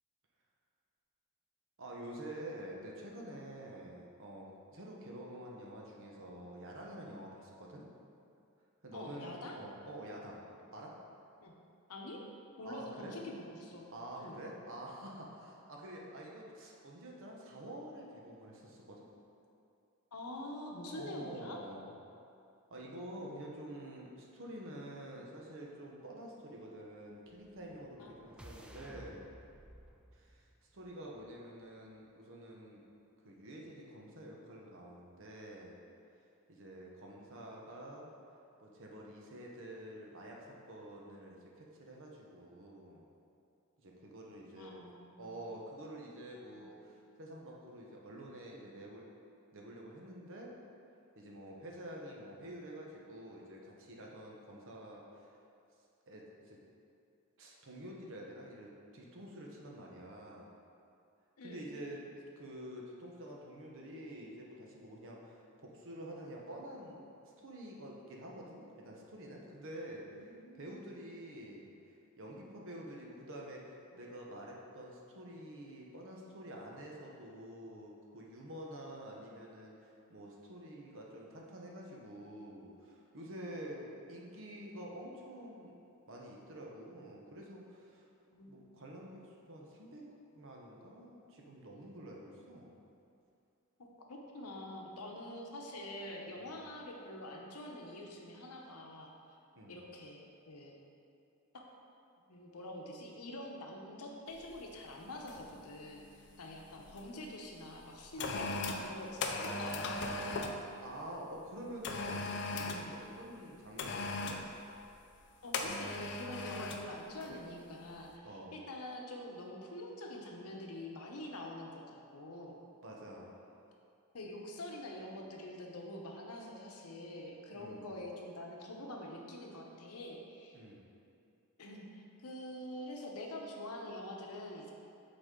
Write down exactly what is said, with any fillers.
아, 요새, 내 최근에, 어, 새로 개봉한 영화 중에서 야당이라는 영화 봤었거든? 근데 어, 너는, 야당? 어, 어, 야당. 알아? 응. 아니? 아, 몰라서 그래? 검색해 봐봤어. 아, 응. 그래? 아, 아, 그래. 아, 이거 언제였더라? 사월에 개봉을 했었거든? 아, 무슨 내용이야? 어, 아, 이거 그냥 좀 스토리는 사실 좀 뻔한 스토리거든. 킬링타임용으로 아, 이렇게 만들었는데, 스토리가 뭐냐면은 우선은 그 유해진이 검사 역할로 나오는데, 이제 검사가 뭐 재벌 이 세들 마약 사건을 이제 캐치를 해가지고 이제 그거를 이제 아, 어 그거를 이제 뭐 세상 밖으로 이제 언론에 이제 내볼 내보려고 했는데, 이제 뭐 회장이 뭐 회유를 해가지고 이제 같이 일하던 검사 애 이제 동료들이라 해야 되나, 이런 뒤통수를 치단 말이야. 근데 응. 이제 그 뒤통수 당한 동료들이 이제 뭐 다시 뭐 그냥 복수를 하는 그냥 뻔한 스토리거긴 하거든. 일단 스토리는. 근데 배우들이 연기파 배우들이고, 그다음에 내가 말했던 스토리 뻔한 스토리 안에서도 뭐 유머나 아니면은 뭐 스토리가 좀 탄탄해가지고 요새 인기가 엄청 많이 있더라고. 그래서 뭐 관람객 수도 한 삼백만인가? 지금 넘은 걸로 알고 있어. 어, 그렇구나. 나는 사실 영화를 별로 안 좋아하는 이유 중에 하나가 응. 이렇게 그 딱 뭐라고 해야 되지? 이런 남자 떼주물이 잘 안 맞아서거든. 나 약간 범죄도시나 막 신세계 이런 걸 진짜 좋아하거든. 아, 어, 그러면은 어떤 어떤 장르? 어, 사실 그런 영화를 별로 안 좋아하는 이유가 어, 일단 좀 너무 폭력적인 장면들이 많이 나오는 것 같고 맞아. 그 욕설이나 이런 것들이 일단 너무 많아서 사실 그런 음, 거에 좀 나는 거부감을 느끼는 것 같아. 음. 그래서 내가 좋아하는 영화들은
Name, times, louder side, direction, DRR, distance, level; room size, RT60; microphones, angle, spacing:
voice 1, 1.8-7.8 8.8-10.4 10.7-11.0 12.6-13.2 13.9-19.0 20.9-21.9 22.7-29.2 30.1-30.4 30.7-32.8 33.2-35.8 36.5-38.1 38.6-43.0 43.8-44.8 45.2-49.0 49.5-50.5 51.2-55.3 56.1-56.6 57.4-60.5 61.4-62.0 62.4-67.0 67.4-70.0 70.5-71.7 72.2-85.7 86.1-88.1 88.5-89.2 89.5-90.0 90.3-92.7 96.4-96.6 99.5-99.8 108.2-108.4 110.8-114.4 118.2-118.6 122.8-123.4 127.5-127.9 130.5-130.8, right 1 dB, 60° right, -2 dB, 1.0 m, -48 dB
voice 2, 8.9-9.6 11.4-11.6 11.9-12.2 12.6-13.9 14.2-14.4 20.1-21.6 28.0-28.1 44.6-45.3 46.6-46.7 61.4-61.7 70.1-70.9 88.3-88.5 94.1-99.1 99.7-100.8 102.3-110.3 115.4-122.6 124.1-130.6 131.6-134.7, left 1 dB, 80° left, 0 dB, 0.9 m, -46 dB
sound 1, 27.3-31.4, right 1 dB, 5° right, 0.3 m, -56 dB
sound 2, 104.4-104.6 105.3-105.6 105.8-107.0 107.7-110.6 111.8-112.9 113.8-114.5 115.5-116.9 117.2-117.4, left 3 dB, 55° left, 0.5 m, -38 dB
8.1 x 4.1 x 3.7 m, 2.5 s
head